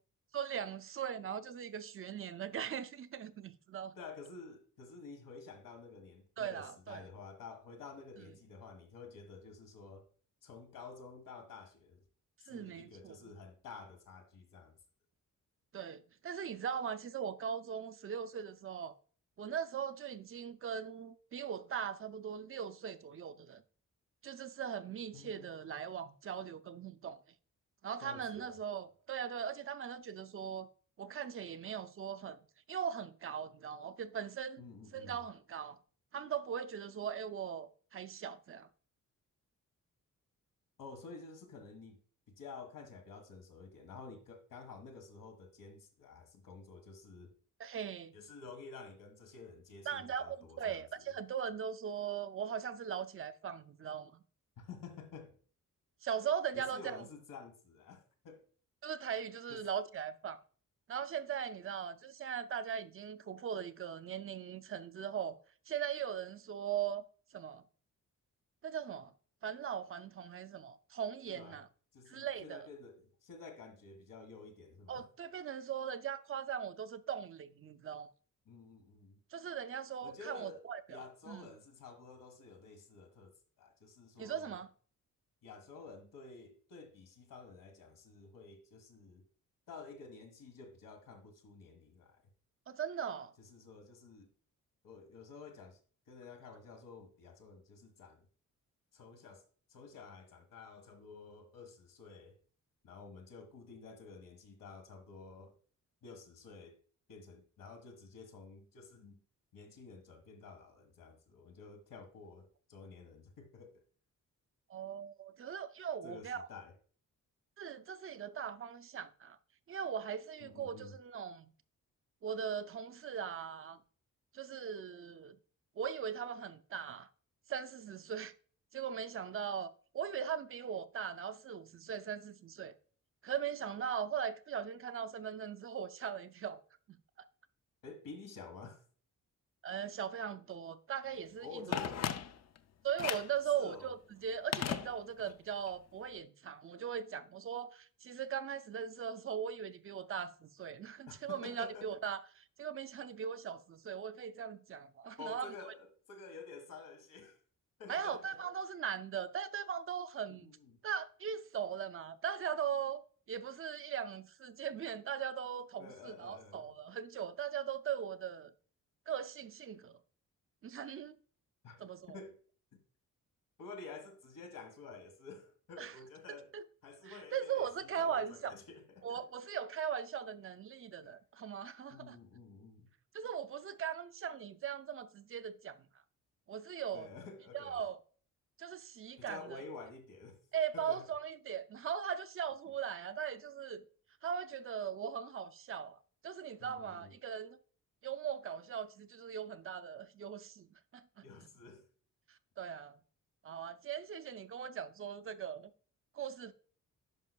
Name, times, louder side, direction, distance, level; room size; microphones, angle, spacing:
voice 1, 0.3-4.0 6.4-7.0 8.2-8.3 12.5-13.2 15.7-19.0 19.4-23.6 24.2-27.2 27.8-30.7 31.0-32.4 32.7-34.6 34.9-35.8 36.1-38.7 47.6-48.1 49.9-54.2 56.0-57.0 58.8-60.4 60.9-65.4 65.7-67.0 67.3-67.6 68.6-69.1 69.4-71.7 72.1-72.7 74.9-78.1 79.3-81.5 84.2-84.7 92.7-93.3 114.7-116.4 117.6-119.4 119.7-121.5 122.2-123.8 124.3-125.4 125.8-127.1 127.5-128.3 128.7-132.7 133.2-136.6 136.9-137.0 139.6-141.8 142.8-155.5 157.9-160.5 160.8-163.0 163.3-168.5 169.1-170.0 170.6-171.1 171.8-172.2 175.8-176.0 176.3-176.6 177.1-178.5 179.0-182.2 183.1-185.8 186.5-187.1 187.5-188.0 188.6-189.6 190.5-193.8 194.2-196.0 196.2-197.6 198.0-201.2 202.3-203.0 203.4-205.7 206.1-206.5, right 8 dB, 40° right, 0.4 m, -39 dB
voice 2, 3.9-10.1 10.4-12.0 12.4-14.8 25.1-25.5 28.0-28.5 34.6-35.2 40.8-42.0 42.3-47.3 48.1-51.1 54.6-55.4 56.5-58.4 59.5-59.7 71.3-71.6 71.9-75.0 78.4-79.2 80.0-80.6 80.9-84.6 85.4-89.2 89.7-92.2 93.4-94.3 94.8-95.8 96.1-98.3 98.9-99.4 99.7-102.4 102.8-105.5 106.0-106.8 107.1-109.2 109.5-113.8 116.0-116.7 120.4-120.9 137.8-138.8 141.4-142.2 143.5-143.9 151.1-151.9 155.2-157.4 157.8-158.2 160.3-160.8 165.8-166.7 171.6-171.8 172.1-172.4 173.6-176.5 176.8-179.2 181.0-181.1 181.9-182.9 186.9-187.8 189.2-190.4 190.7-191.1 196.6-197.1 201.2-201.8, left 4 dB, 80° left, 1.6 m, -51 dB
Telephone, 141.7-142.6 143.0-143.4 144.5-145.4 145.7-145.8, left 9 dB, 55° left, 0.5 m, -37 dB
10.5 x 5.4 x 2.3 m
wide cardioid pair, 160°, 32 cm